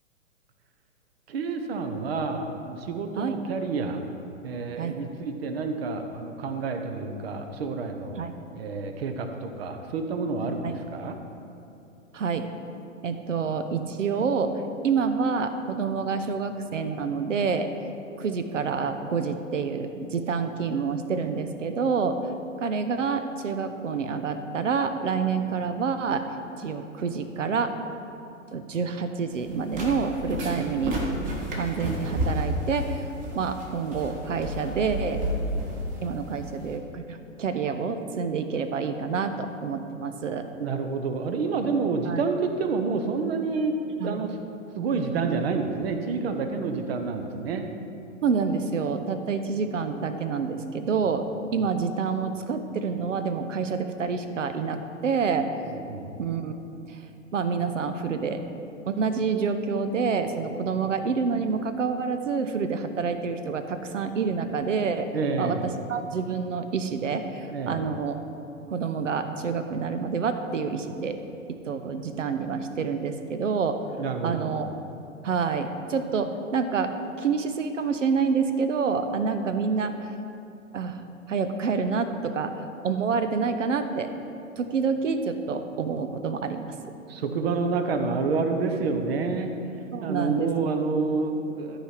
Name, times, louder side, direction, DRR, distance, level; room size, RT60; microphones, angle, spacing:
voice 1, 1.3-4.0 4.4-8.2 8.5-11.2 40.6-44.4 44.8-47.6 55.7-56.1 65.1-65.7 67.5-67.9 74.0-74.6 87.1-89.5 90.0-91.8, right 4 dB, 50° right, 6 dB, 1.0 m, -28 dB
voice 2, 12.1-12.5 13.0-17.7 18.2-22.3 22.6-26.3 26.6-27.7 28.5-31.0 31.5-33.1 33.3-35.2 36.0-40.5 42.1-42.2 44.0-44.2 48.2-55.5 56.2-56.5 56.9-57.1 57.3-58.4 58.9-65.1 65.4-68.2 68.7-71.2 71.5-73.9 74.2-74.7 75.2-76.9 77.2-80.1 80.7-81.0 81.3-82.5 82.8-84.1 84.6-86.9 89.9-90.5, right 5 dB, 70° right, 9 dB, 0.9 m, -28 dB
walk downstairs, 29.3-36.8, equal, 20° right, 1.4 m, -31 dB
13.0 x 5.0 x 5.9 m, 2.8 s
figure-of-eight pair, 115°, 39 cm